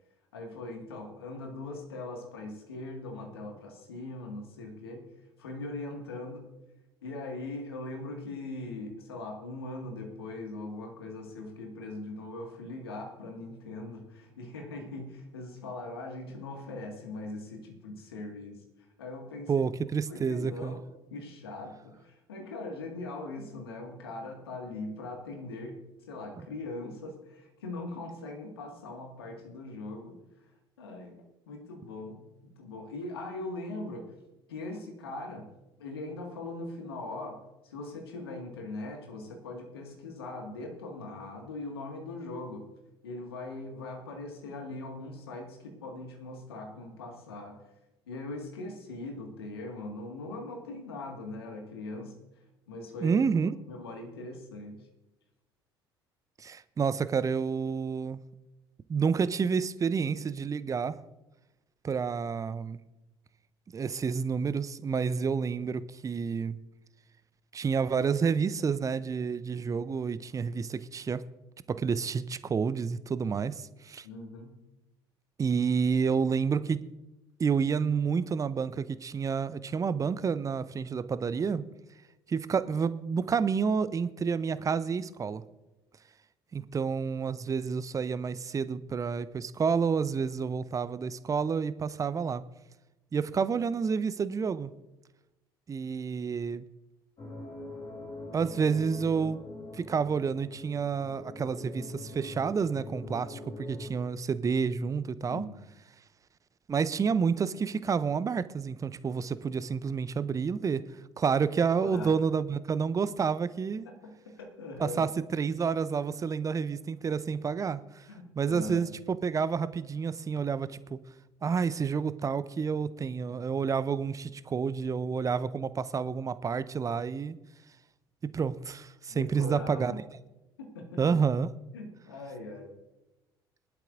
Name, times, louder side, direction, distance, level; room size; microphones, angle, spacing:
voice 1, 0.3-5.1 5.4-6.5 7.0-18.6 19.0-19.7 20.1-20.8 21.1-25.8 26.1-30.2 30.4-30.5 30.8-34.1 34.5-35.5 35.8-42.7 43.0-47.6 48.1-52.2 52.7-54.9 74.0-74.5 105.2-105.7 111.8-112.1 113.8-115.1 118.1-118.9 129.1-130.0 130.6-131.2 131.7-132.8, left 2 dB, 80° left, 1.9 m, -41 dB
voice 2, 19.5-20.8 53.0-53.5 56.4-58.2 58.9-61.0 61.8-62.8 63.7-66.6 67.5-71.2 71.7-74.0 75.4-76.9 77.4-81.7 82.3-85.4 86.5-92.4 93.1-94.7 95.7-96.7 98.3-99.4 99.8-105.4 106.7-110.9 111.2-113.8 114.8-118.0 118.4-121.0 121.4-127.4 128.2-129.9 131.0-131.5, right 6 dB, 25° right, 0.6 m, -29 dB
sound 1, 97.2-103.9, left 2 dB, 35° left, 3.2 m, -43 dB
21.0 x 11.5 x 2.6 m
figure-of-eight pair, 60°, 13 cm